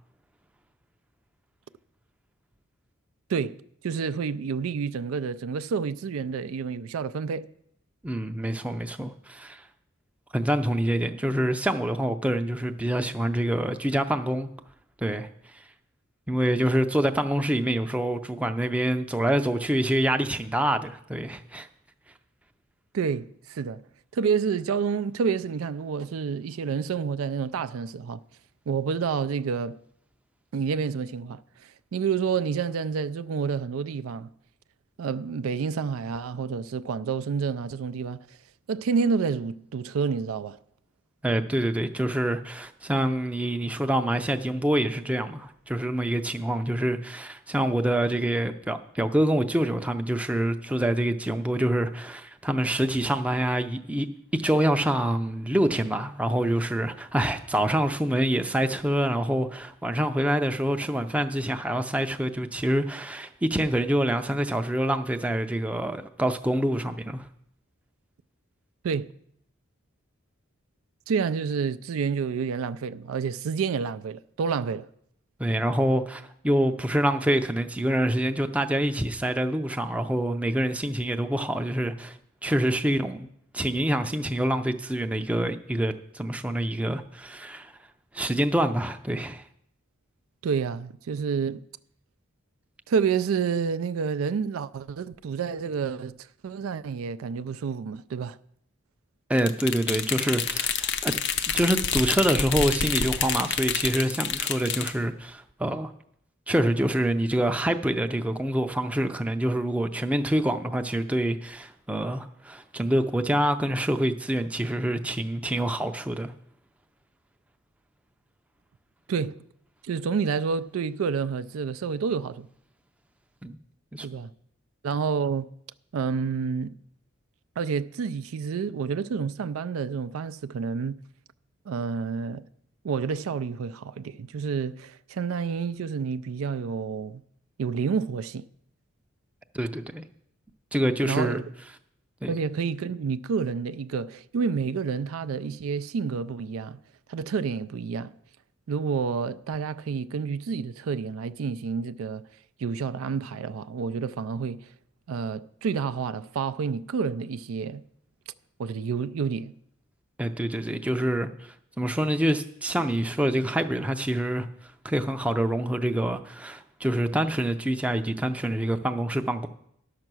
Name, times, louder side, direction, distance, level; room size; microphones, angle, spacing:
voice 1, 3.3-7.5 22.9-23.8 24.1-28.2 28.7-29.8 30.5-34.3 35.0-38.3 38.7-40.6 68.8-69.1 71.1-74.9 90.4-91.6 92.9-98.4 119.1-119.4 119.8-122.5 124.0-124.3 124.8-125.5 125.9-126.7 127.6-131.0 131.7-132.5 132.8-137.2 137.6-138.4 141.0-141.4 142.3-146.8 147.1-148.1 148.7-152.2 152.6-154.7 155.1-157.8 158.6-159.5, right 6 dB, 85° right, 0.4 m, -29 dB
voice 2, 8.0-9.6 10.3-14.5 15.0-15.3 16.3-21.7 41.2-54.1 54.3-67.3 75.4-82.2 82.4-83.3 83.5-87.7 88.1-89.4 99.3-101.1 101.5-105.9 106.5-116.3 123.4-123.6 123.9-124.1 139.5-140.0 140.7-141.4 142.2-142.4 160.2-164.5 164.8-169.5, right 1 dB, 5° right, 0.5 m, -26 dB
sound 1, 99.4-104.9, left 7 dB, 55° left, 0.6 m, -28 dB
11.5 x 6.6 x 6.1 m
head